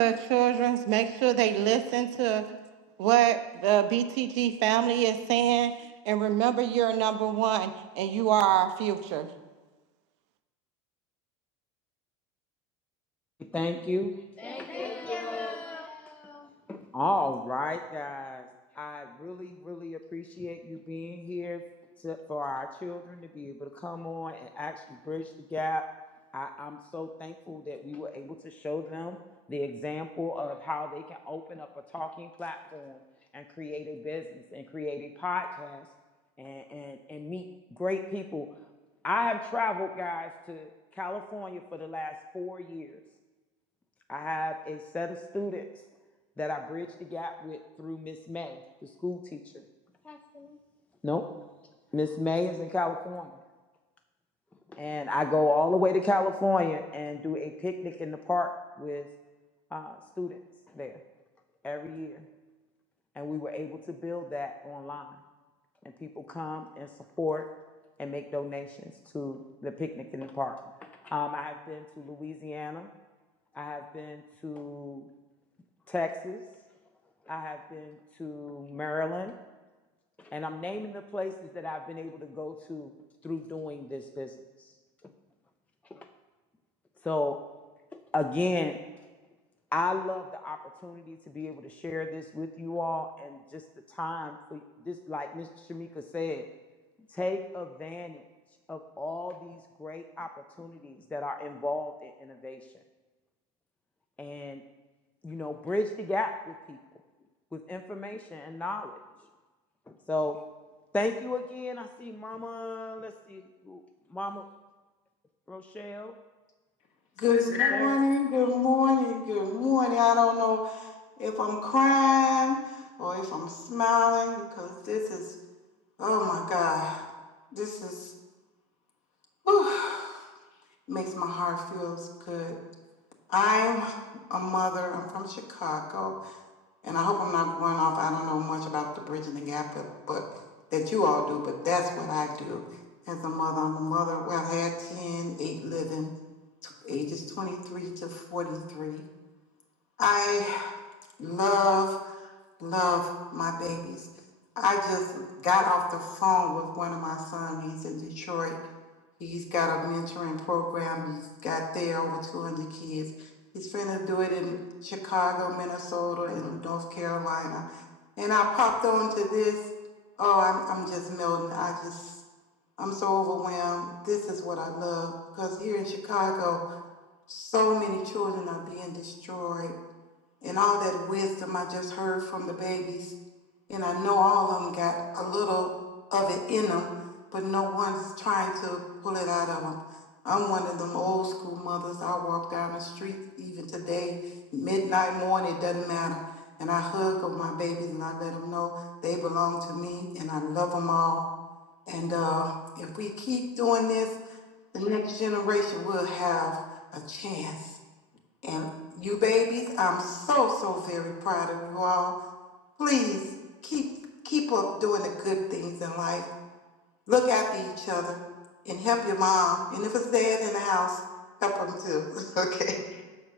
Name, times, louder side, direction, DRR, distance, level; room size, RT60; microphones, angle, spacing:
voice 1, 0.0-2.4 3.0-5.7 6.1-9.3, right 12 dB, 75° right, 9 dB, 0.6 m, -25 dB
voice 2, 13.4-18.5 18.7-21.6 22.0-25.8 26.3-29.2 29.5-31.7 31.9-33.0 33.3-35.9 36.4-37.4 37.7-38.5 39.0-43.0 44.1-45.6 46.4-49.6 50.0-50.6 51.0-51.3 51.9-53.3 54.7-58.5 58.8-59.1 59.7-60.4 60.7-61.0 61.6-62.3 63.2-65.2 66.0-67.5 68.0-68.8 69.1-70.6 70.8-72.9 73.5-75.1 75.9-76.4 77.3-79.3 80.2-82.9 83.2-84.7 85.9-86.1 87.0-87.4 87.9-88.8 89.7-96.5 97.1-98.2 98.7-100.3 100.6-102.6 104.2-104.6 105.2-106.8 107.5-109.0 109.9-110.4 110.9-113.8 114.1-114.4 115.5-116.2 117.5-118.0, left 2 dB, 10° left, 6 dB, 0.4 m, -34 dB
voice 3, 117.2-120.9 121.2-125.2 126.0-127.1 127.5-128.1 129.4-130.3 130.9-132.6 133.3-134.0 134.3-136.3 136.8-140.4 140.7-142.6 143.1-146.1 146.6-149.0 150.0-150.8 151.2-152.2 152.6-154.1 154.6-158.5 159.2-163.3 163.5-164.6 164.8-167.8 168.2-169.6 170.2-172.1 172.8-176.8 177.3-179.7 180.4-183.1 183.7-185.7 186.1-186.9 187.3-189.8 190.2-196.2 196.6-201.3 201.9-204.1 204.7-206.6 206.9-207.7 208.4-208.7 209.0-212.1 212.8-213.2 213.6-213.8 214.2-216.2 217.1-218.2 218.6-221.0 221.4-223.0, left 4 dB, 55° left, 1 dB, 1.4 m, -28 dB
5.7 x 4.4 x 6.3 m, 1.3 s
supercardioid pair, 105°, 15 cm